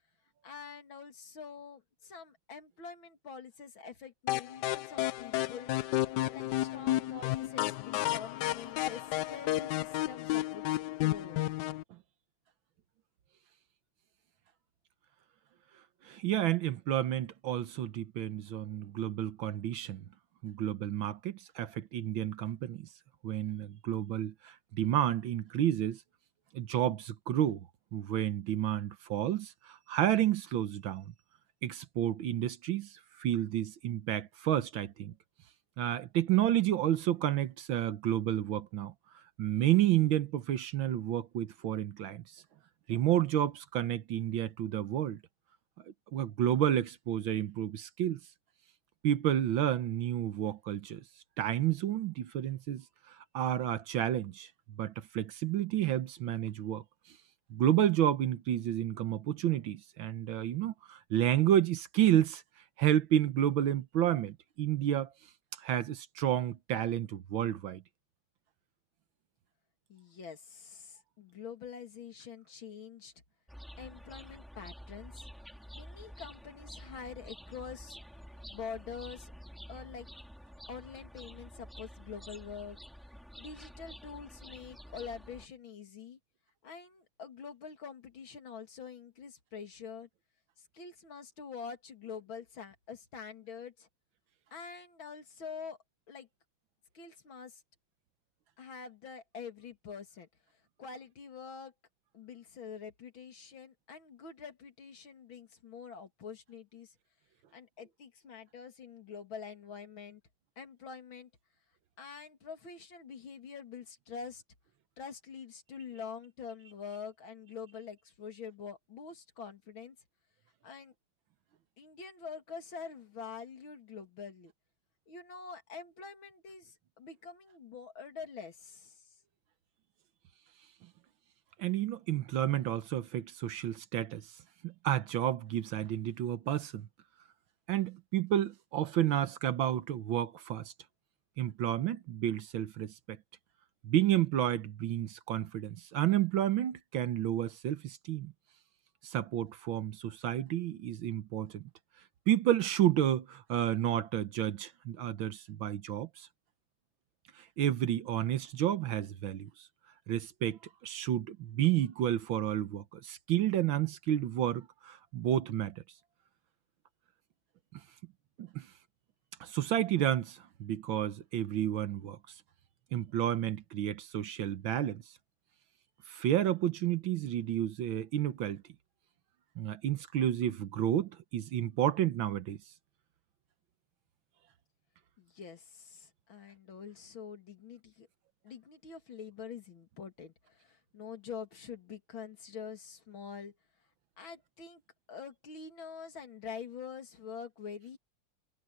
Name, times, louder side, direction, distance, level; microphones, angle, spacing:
voice 1, 0.4-5.7 6.3-11.4 69.9-73.1 73.8-75.3 75.7-78.0 78.5-79.3 79.7-80.1 80.7-82.8 83.4-86.2 86.6-90.1 90.6-93.9 94.5-95.8 96.1-96.3 96.9-97.6 98.6-100.3 100.8-101.7 102.1-106.9 107.5-110.2 110.6-111.3 112.0-114.4 115.0-120.0 120.6-120.9 121.8-124.5 125.1-129.2 185.2-188.1 188.4-193.5 194.2-194.8 195.1-198.0, left 6 dB, 65° left, 3.1 m, -46 dB
sound 1, 4.3-11.8, left 15 dB, 85° left, 0.9 m, -32 dB
voice 2, 16.0-20.0 20.4-22.9 23.2-26.0 26.5-27.7 27.9-31.1 31.6-35.1 35.8-38.9 39.4-42.2 42.9-45.2 46.1-48.2 49.0-51.0 51.4-56.8 57.5-62.4 62.8-65.1 65.6-67.8 131.6-134.3 134.6-136.9 137.7-140.7 141.4-143.2 143.8-148.3 149.0-151.6 152.3-156.3 157.4-159.5 160.1-165.7 168.4-168.7 169.4-172.2 172.9-175.0 176.1-178.6 179.6-182.6, right 11 dB, 70° right, 1.6 m, -30 dB
sound 2, 73.5-85.5, equal, ahead, 4.6 m, -50 dB
omnidirectional pair, 2.3 m